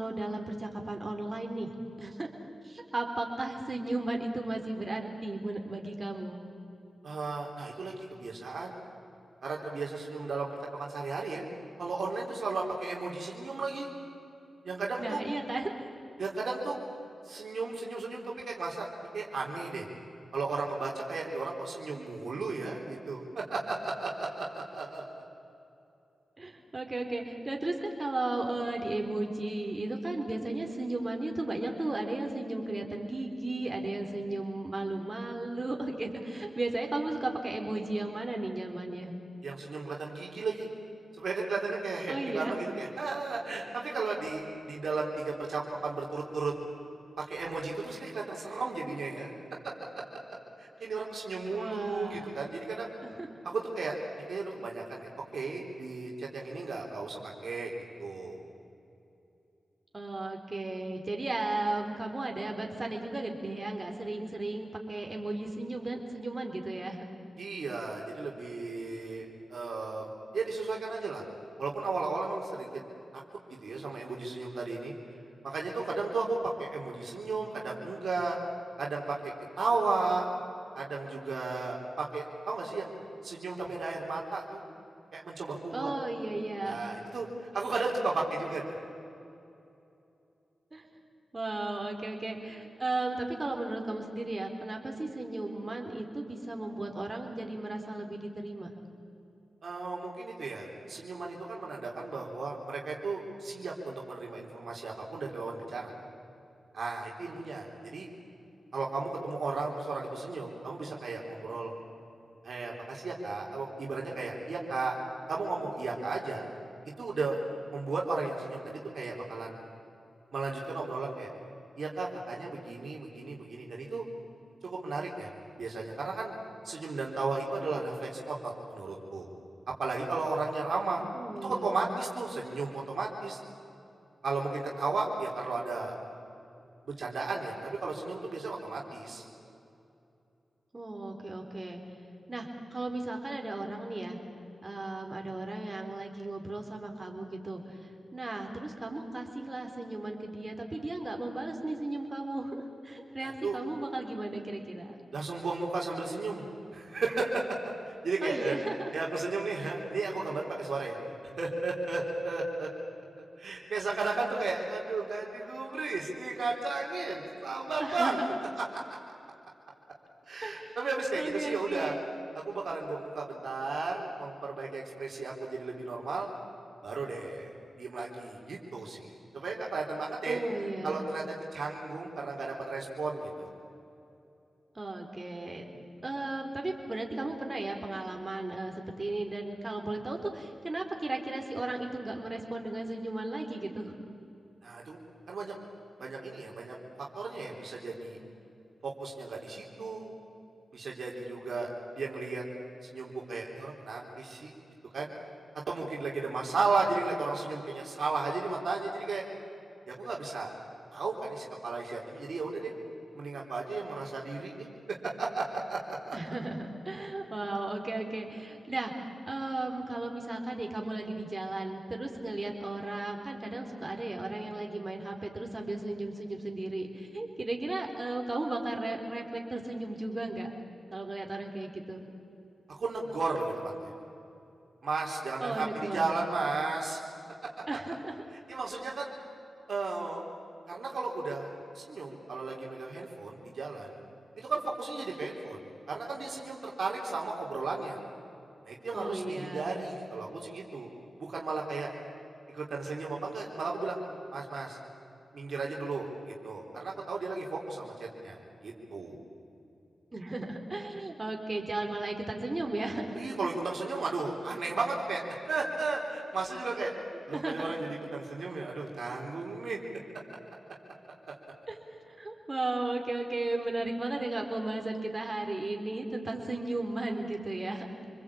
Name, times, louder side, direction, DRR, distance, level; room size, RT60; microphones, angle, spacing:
voice 1, 0.0-1.7 2.0-2.3 2.6-6.4 15.0-15.7 26.4-39.2 42.1-42.5 51.5-52.4 53.0-53.3 59.9-67.0 85.7-86.8 90.7-90.8 91.3-98.7 131.1-131.8 140.7-141.8 142.3-144.2 144.6-154.9 158.2-158.9 167.8-168.1 170.4-170.7 171.1-172.0 180.3-181.0 184.7-185.7 186.0-193.9 216.1-230.5 230.9-232.0 235.4-236.1 237.7-238.1 248.9-249.8 260.1-263.2 267.3-267.6 271.7-271.8 272.1-277.9, right 2 dB, 35° right, 2 dB, 4.1 m, -35 dB
voice 2, 7.0-8.8 9.4-11.4 11.8-13.9 14.6-15.2 16.2-16.8 17.3-18.9 19.1-19.9 20.3-25.1 39.4-40.7 41.1-46.5 47.2-49.3 50.0-50.1 50.6-52.9 53.4-54.0 54.3-57.7 58.0-58.4 67.4-71.2 71.6-72.7 73.6-74.9 75.4-78.4 78.8-80.3 80.8-82.9 83.2-84.6 85.1-85.9 86.6-87.3 87.5-88.8 99.6-105.9 106.7-108.1 108.7-111.7 112.4-114.9 115.3-116.5 117.0-117.4 117.7-119.6 120.3-121.3 121.8-124.0 124.6-125.3 125.6-126.3 126.6-129.3 129.8-131.0 131.4-133.4 134.2-136.0 136.9-139.2 153.2-153.6 155.1-156.4 156.7-157.6 157.9-158.6 158.9-161.0 161.2-168.3 170.3-171.9 172.4-176.3 176.8-177.5 177.8-179.1 179.3-180.4 180.8-183.5 194.6-195.0 195.3-195.5 196.0-198.2 198.8-200.1 200.7-201.7 202.0-202.4 202.8-204.5 204.9-205.1 205.7-209.3 209.9-210.5 210.9-212.7 213.1-214.7 215.2-216.2 232.7-233.5 233.8-233.9 234.8-237.0 237.4-237.5 238.5-239.1 239.7-240.2 240.7-241.5 241.8-244.0 244.4-245.6 245.9-248.0 248.7-250.9 251.2-251.9 252.5-254.0 254.3-254.8 255.3-259.2 263.2-266.9 267.3-269.8 271.3-271.4, right 3 dB, 75° right, -2 dB, 3.6 m, -34 dB
28.0 x 21.5 x 8.6 m, 2.7 s
supercardioid pair, 40°, 0 cm